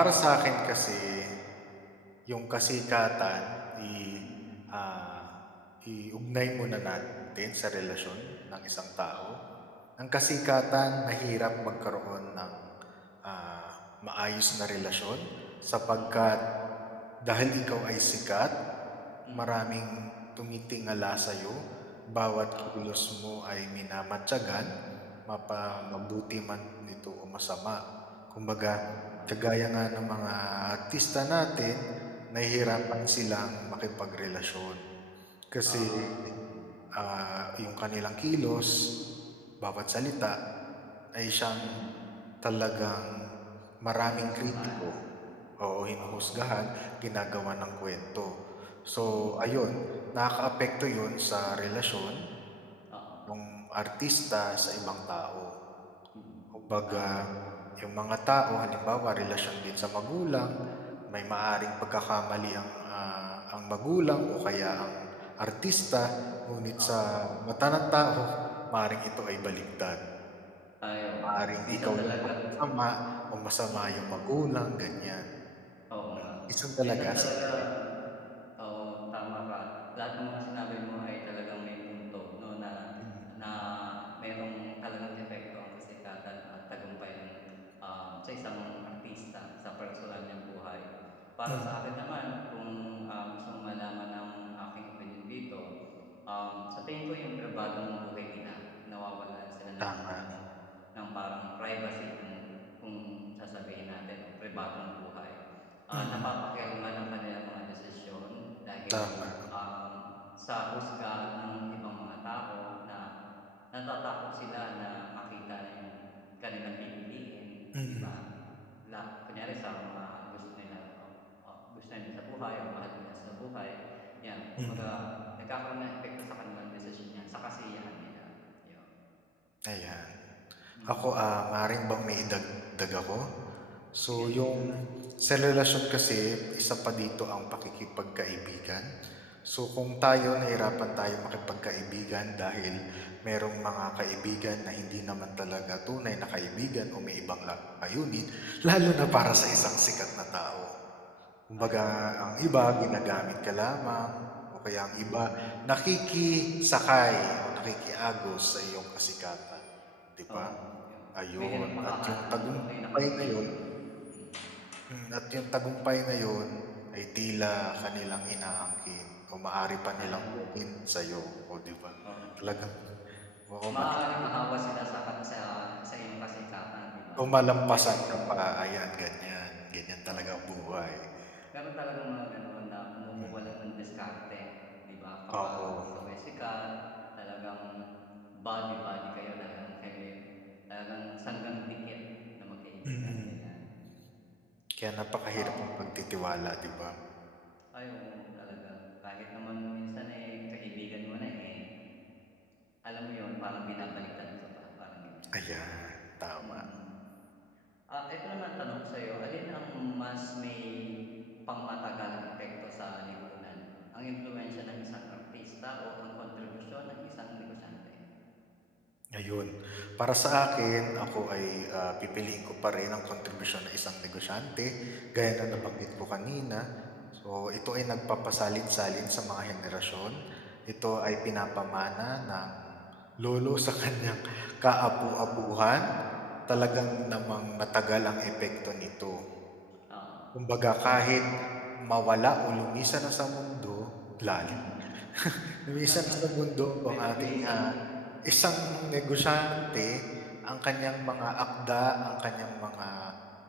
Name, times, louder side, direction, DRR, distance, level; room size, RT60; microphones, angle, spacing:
voice 1, 0.0-1.4 2.3-4.2 4.7-5.4 5.8-7.0 7.4-9.4 10.0-12.7 13.2-15.3 15.6-16.4 17.2-18.5 19.3-20.1 20.4-21.6 22.1-22.5 22.7-24.8 25.3-27.8 28.3-28.8 29.3-31.9 32.3-34.8 35.5-36.1 36.9-38.9 39.6-40.4 41.1-41.8 42.4-43.3 43.8-44.5 44.8-45.0 45.6-52.3 53.3-55.6 56.5-57.3 57.8-60.8 61.1-70.1 71.2-72.1 72.6-75.4 76.5-77.3 83.0-83.3 91.5-91.6 99.8-100.2 105.9-106.2 108.9-109.4 117.7-118.2 124.6-124.9 129.6-130.2 130.6-133.6 133.9-134.8 135.2-150.7 151.5-154.2 154.6-159.6 160.2-160.5 161.1-162.6 162.9-163.5 164.9-166.6 166.9-172.0 172.4-173.8 177.2-181.5 183.2-183.3 185.3-185.8 192.8-193.4 194.8-196.9 205.3-206.7 219.1-226.7 227.2-232.8 233.2-235.9 236.5-239.3 240.3-241.5 241.8-243.9 244.2-247.7 248.2-253.1, right 1 dB, 10° right, 5 dB, 0.6 m, -32 dB
voice 2, 4.2-4.6 9.1-9.4 15.9-16.4 19.3-19.6 22.5-22.8 25.7-26.0 28.6-29.4 32.5-32.9 35.7-36.7 41.6-42.0 44.0-44.9 46.0-46.4 49.0-49.4 52.9-53.3 56.1-56.4 56.9-57.7 66.7-67.1 70.8-72.3 73.7-74.1 75.9-76.4 76.8-78.0 78.6-87.4 87.8-90.9 91.4-95.7 96.3-100.4 100.7-102.4 102.8-105.4 105.9-109.1 109.5-113.1 113.7-116.1 116.4-118.3 118.8-121.1 121.4-128.3 128.6-128.8 130.7-131.0 134.0-134.7 140.5-140.9 151.5-152.9 154.9-155.3 160.3-161.0 161.4-163.7 164.1-164.5 169.9-170.4 172.0-172.5 173.7-177.3 177.7-178.2 180.1-180.4 181.5-184.5 184.8-187.9 188.3-190.3 190.7-192.0 192.4-193.7 195.3-195.7 197.7-201.9 202.8-205.8 206.4-207.0 207.9-211.0 211.5-213.7 213.9-218.0 222.1-222.4 225.5-225.6 230.8-231.1 235.0-235.3 236.5-236.8 239.9-240.3 240.8-241.3 244.5-245.0 245.7-246.2 246.9-247.7 250.5-251.1, equal, 10° left, -4 dB, 1.6 m, -41 dB
sound 1, 157.2-160.1 161.9-162.2 162.6-165.0 165.3-165.9 167.4-169.3 171.6-174.4, left 2 dB, 35° left, 0.8 m, -48 dB
10.5 x 5.9 x 2.8 m, 3.0 s
cardioid pair, 90°, 20 cm